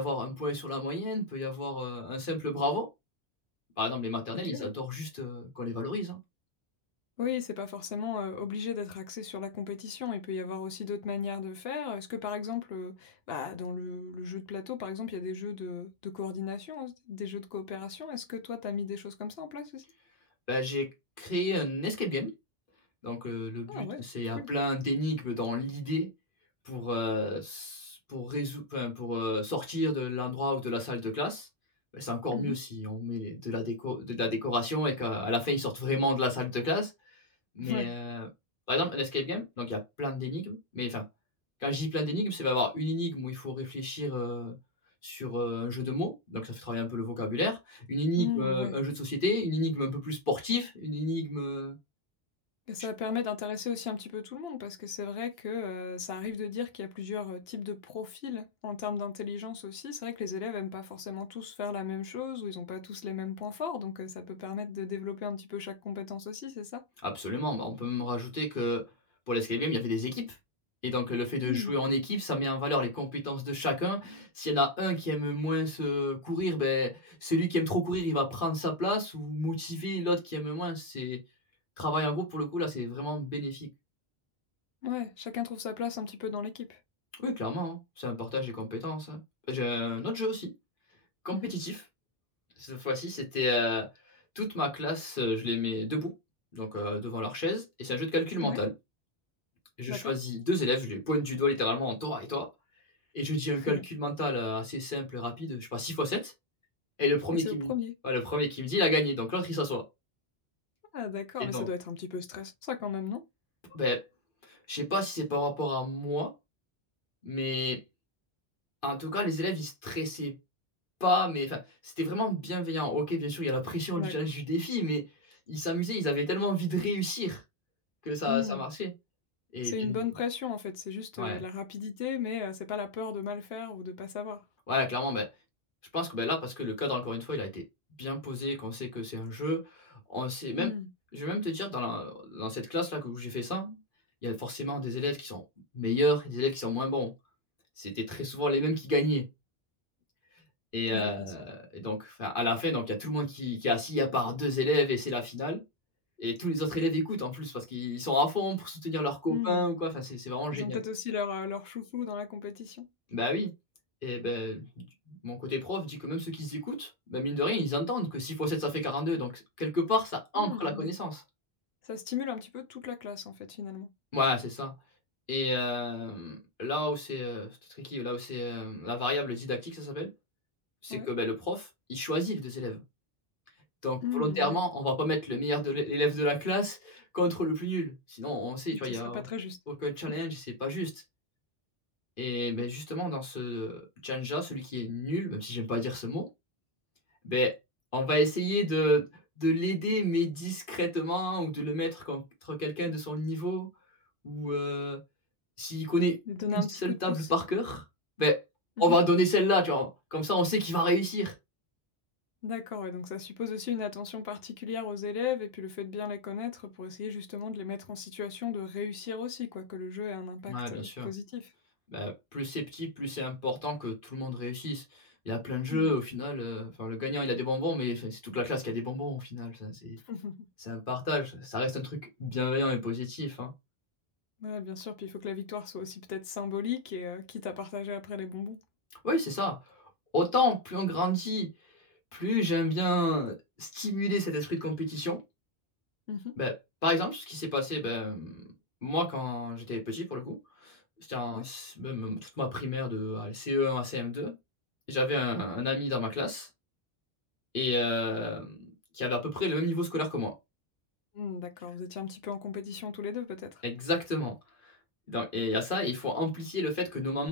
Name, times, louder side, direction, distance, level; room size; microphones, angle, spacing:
voice 1, 0.0-2.9 3.8-6.2 20.5-20.9 21.2-22.3 23.0-26.1 26.7-31.5 31.9-36.9 37.5-38.3 38.7-41.0 41.6-44.6 45.0-51.8 67.0-68.8 69.3-70.4 70.8-81.2 81.8-83.7 87.2-89.2 89.5-90.5 91.2-91.8 92.6-93.9 94.3-96.1 96.5-98.7 99.8-102.5 103.1-106.3 107.0-107.7 108.0-109.8 111.4-111.7 113.7-114.1 114.5-116.3 117.2-117.8 118.8-120.3 121.0-125.0 125.5-127.4 128.0-128.9 129.5-130.0 131.2-131.4 134.7-135.3 135.9-137.6 138.0-140.7 141.1-143.8 144.2-145.4 145.7-147.1 147.8-149.3 150.7-155.6 156.2-160.8 163.1-163.5 164.0-171.2 174.1-174.7 175.3-180.1 180.8-182.8 183.8-189.3 189.7-191.0 192.2-196.3 197.2-197.6 197.9-199.1 199.4-203.7 204.2-205.0 205.6-206.2 206.5-207.8 208.2-208.4 208.8-211.3 220.5-221.1 221.9-230.0 230.7-233.5 239.0-239.6 240.1-241.5 242.1-245.2 246.4-246.5 246.8-248.4 248.8-250.4 250.6-254.4 254.9-256.5 257.5-258.6 258.9-260.4 263.6-264.4 264.6-264.8 265.1-267.3, left 1 dB, 55° left, 1.4 m, -31 dB
voice 2, 4.3-4.7 7.2-19.8 23.7-24.1 24.3-24.5 32.3-32.6 37.6-37.9 48.2-48.8 52.7-66.8 71.4-71.7 84.8-86.8 91.3-91.5 98.4-98.6 99.9-100.1 103.5-103.8 107.3-107.9 110.9-113.2 124.0-124.3 128.3-128.6 129.6-134.4 140.6-140.9 150.9-151.3 159.3-159.7 160.5-162.9 170.4-170.9 171.8-173.9 180.9-181.1 184.0-184.6 188.7-189.6 190.1-190.2 206.3-207.3 208.8-209.0 212.4-221.5 225.7-225.9 230.1-230.5 234.4-238.6 246.1-246.3 251.3-251.4 261.1-263.6, left 7 dB, 75° left, 0.9 m, -36 dB
2.9 x 2.7 x 3.5 m
omnidirectional pair, 1.0 m